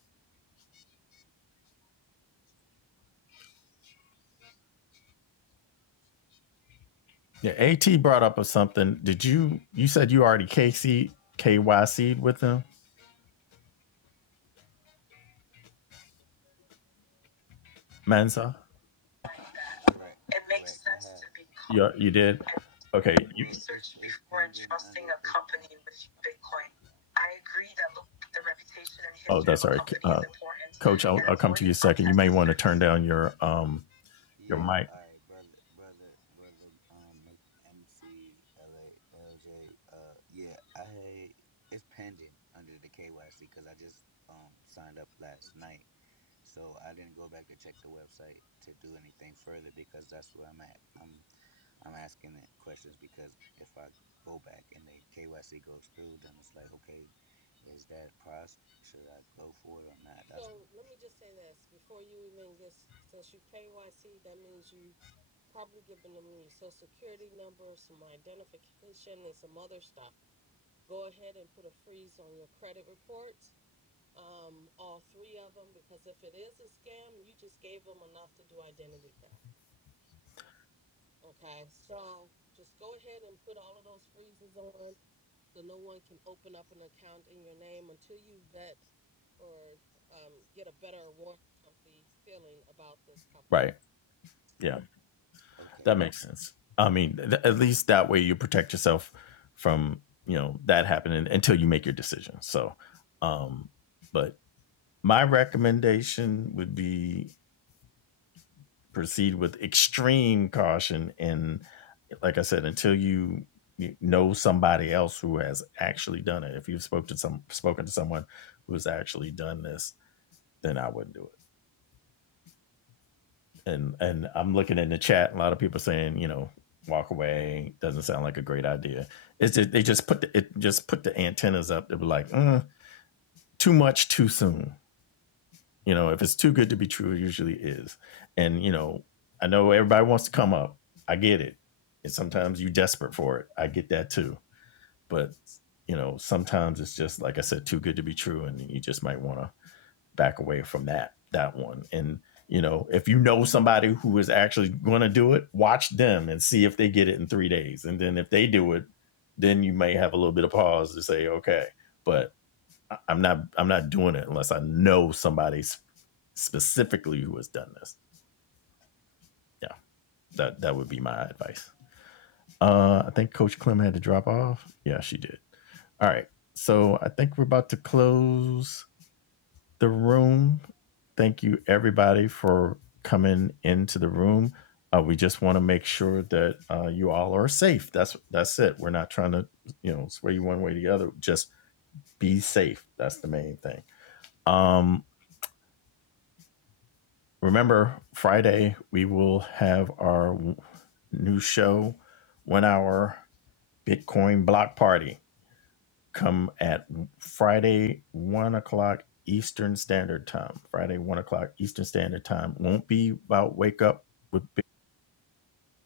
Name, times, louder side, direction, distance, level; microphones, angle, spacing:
voice 1, 7.4-11.1 11.4-12.6 15.9-16.0 18.0-18.6 21.7-22.4 22.9-23.2 29.3-30.3 30.8-33.8 34.5-34.8 93.5-93.7 94.6-94.9 95.9-96.5 96.8-100.0 100.3-102.9 103.2-103.7 104.1-104.3 105.0-107.3 108.9-111.9 112.2-113.5 113.8-119.9 120.6-121.3 123.7-126.5 126.8-133.0 133.6-134.8 135.9-139.0 139.4-140.7 141.1-141.5 142.0-144.4 145.1-145.3 145.9-149.5 150.2-152.2 152.5-158.9 159.4-161.7 162.1-162.3 162.9-165.8 166.4-167.9 169.6-169.8 170.3-171.7 172.0-172.2 172.6-175.4 175.7-176.3 176.6-178.9 179.8-180.7 181.2-182.8 183.0-184.6 184.9-189.5 189.8-191.5 192.2-194.2 194.5-195.0 197.4-200.8 201.1-202.0 202.5-203.2 203.9-205.2 206.1-214.0 214.3-214.6, left 10 dB, 90° left, 0.5 m, -25 dB
voice 2, 19.2-19.9 20.3-21.0 21.6-21.8 22.5-22.6 23.4-26.7 27.1-28.0 28.3-30.2 30.4-32.2 32.5-32.6, left 4 dB, 65° left, 1.9 m, -34 dB
voice 3, 20.4-21.3 23.3-25.3 34.4-41.3 41.7-44.0 44.3-53.9 54.2-58.6 58.8-60.5 95.6-95.9 96.9-97.0, right 3 dB, 75° right, 3.2 m, -51 dB
voice 4, 60.3-64.9 65.5-70.1 70.9-73.5 74.1-79.4 81.2-85.0 85.5-88.8 89.4-89.8 90.1-91.4 91.6-93.4, right 1 dB, 15° right, 4.1 m, -53 dB
wide cardioid pair, 45°, 47 cm